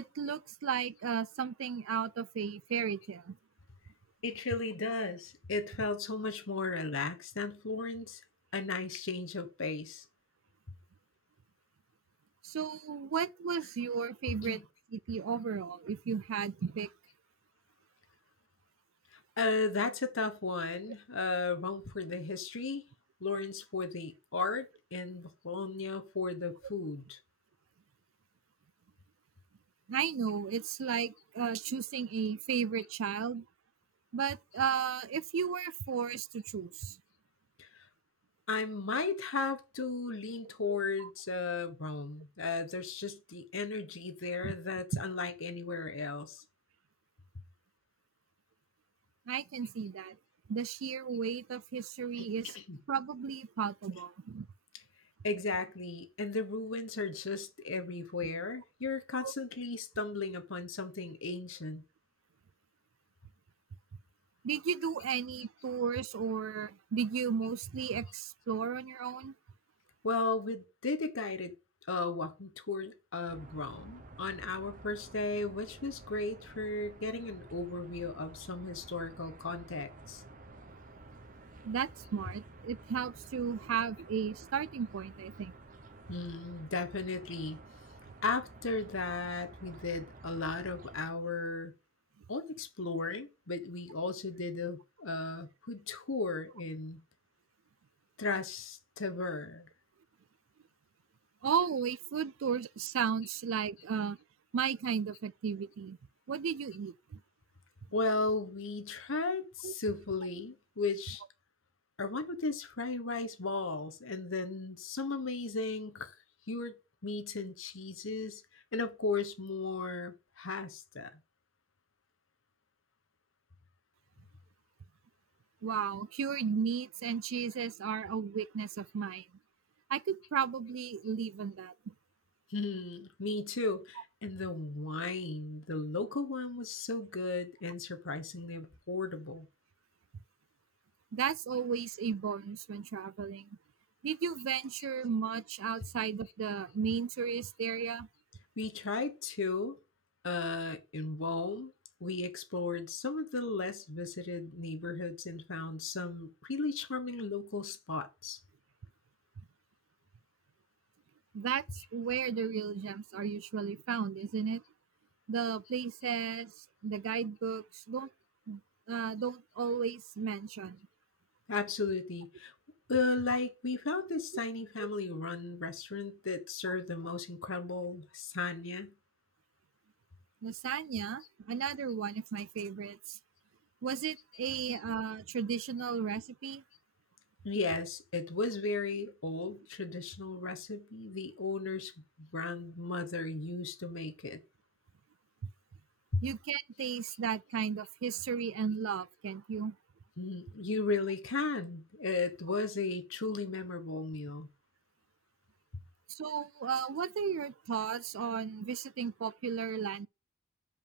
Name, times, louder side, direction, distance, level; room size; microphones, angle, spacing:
voice 1, 0.0-3.4 12.4-14.6 14.9-16.9 29.9-33.5 34.1-37.0 40.7-41.1 44.4-44.5 44.9-45.0 49.3-50.2 50.5-52.5 52.9-54.5 59.2-59.3 64.4-69.3 81.6-85.5 101.4-104.2 104.5-106.0 106.3-107.2 109.6-109.7 125.6-129.3 129.9-131.9 141.1-143.5 144.0-148.1 161.3-164.6 165.3-168.1 168.5-168.6 168.9-170.8 174.8-174.9 180.4-183.2 183.8-186.6 196.2-199.8 206.1-210.1, right 7 dB, 85° right, 0.4 m, -34 dB
voice 2, 4.2-8.2 8.5-10.0 14.4-14.6 19.4-22.8 23.2-27.2 37.6-37.7 38.5-46.4 52.2-52.3 52.5-52.8 55.2-61.8 70.0-71.5 71.9-80.2 86.1-87.6 88.2-91.7 92.3-97.0 98.2-99.7 107.9-111.2 112.0-116.2 116.5-118.4 118.7-121.1 132.5-139.5 148.6-149.8 150.2-151.7 152.0-158.4 171.5-172.5 172.9-178.9 187.4-191.9 192.2-194.4 196.1-196.2 200.2-204.5, left 3 dB, 85° left, 1.3 m, -35 dB
sound 1, 73.3-91.1, right 2 dB, 40° right, 1.2 m, -52 dB
7.3 x 5.2 x 5.2 m
head